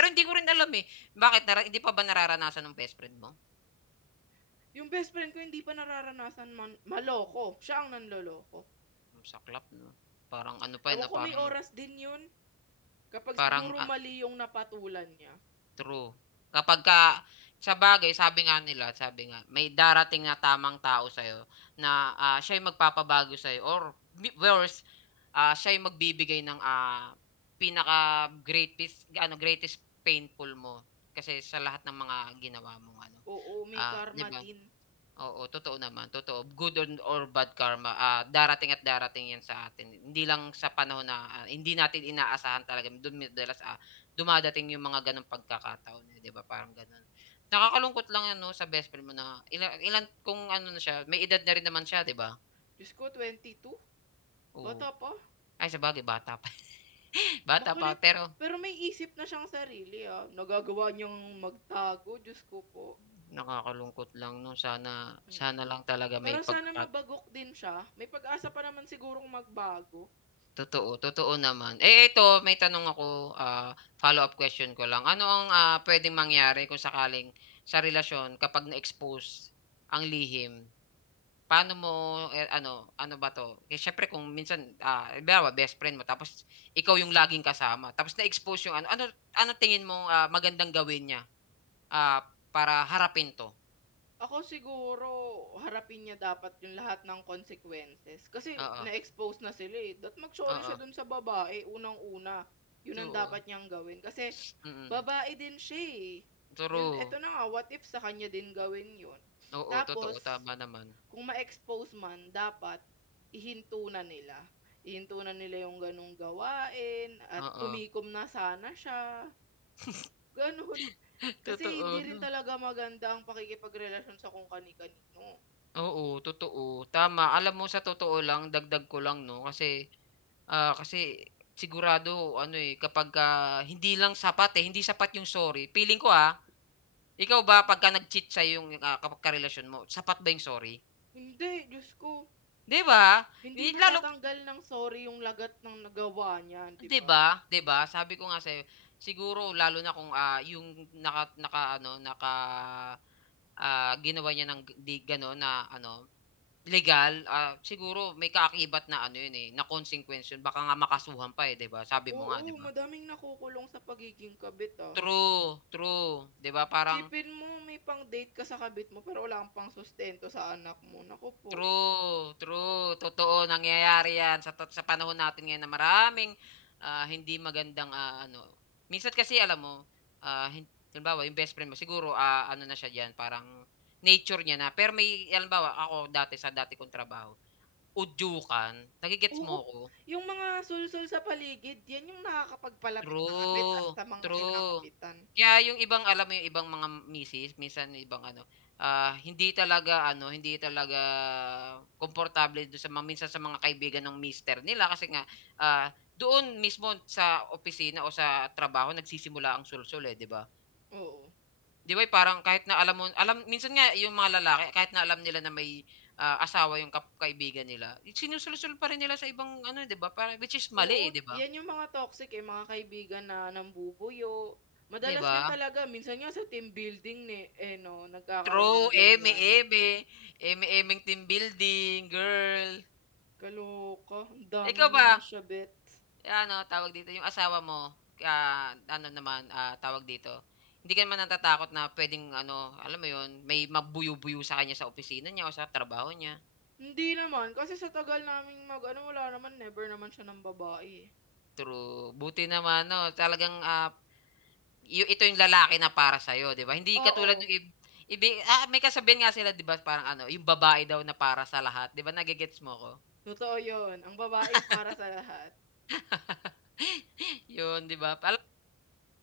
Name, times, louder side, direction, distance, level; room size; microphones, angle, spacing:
voice 1, 0.0-3.3 9.5-9.9 10.3-11.3 13.4-13.9 15.8-16.1 16.5-17.2 17.6-21.4 21.8-24.8 25.3-27.1 27.6-29.8 30.1-30.8 31.2-33.1 33.8-34.4 35.2-46.8 47.5-52.4 54.5-54.8 55.6-56.6 57.1-58.3 63.3-66.4 66.8-66.9 70.6-73.7 74.0-77.3 77.7-79.5 79.9-80.7 81.5-86.3 86.8-91.2 91.9-92.2 92.5-93.5 98.6-98.9 100.5-100.8 103.0-103.2 104.4-104.9 106.6-107.1 109.5-110.9 117.4-117.8 119.8-120.1 120.8-120.9 121.2-122.3 125.7-129.8 130.5-131.2 131.6-136.4 137.2-140.8 142.7-143.3 143.6-144.0 146.8-148.6 149.0-153.0 153.6-156.1 156.7-162.4 165.0-167.1 171.5-178.4 178.9-179.8 180.2-180.6 180.9-183.6 184.0-187.3 188.0-189.9 193.1-193.9 194.3-194.8 195.4-198.4 198.8-205.9 206.2-210.4 211.9-215.8 216.2-221.4 225.1-225.5 228.5-232.8 234.8-235.2 236.2-237.9 238.2-240.4 240.8-246.4 251.6-253.9 254.8-257.6 258.1-263.0 265.9-266.2 266.8-268.4, left 10 dB, 75° left, 0.4 m, -29 dB
voice 2, 4.7-8.6 10.9-12.3 13.1-15.4 33.3-34.7 52.8-53.8 54.6-55.3 57.6-57.9 58.4-63.0 65.3-65.4 66.2-70.1 94.2-96.4 96.6-102.4 102.8-104.3 104.6-106.2 106.7-110.4 111.1-112.8 113.3-114.5 114.8-119.3 120.3-120.8 121.5-125.4 141.1-142.3 143.4-147.1 162.1-165.0 166.9-171.6 189.3-189.6 189.9-194.6 195.0-195.3 210.9-211.3 220.8-224.5 224.9-229.4 233.4-236.0 246.8-251.1 256.9-257.4 263.3-265.5, right 3 dB, 35° right, 0.8 m, -38 dB
9.5 x 4.7 x 4.5 m
head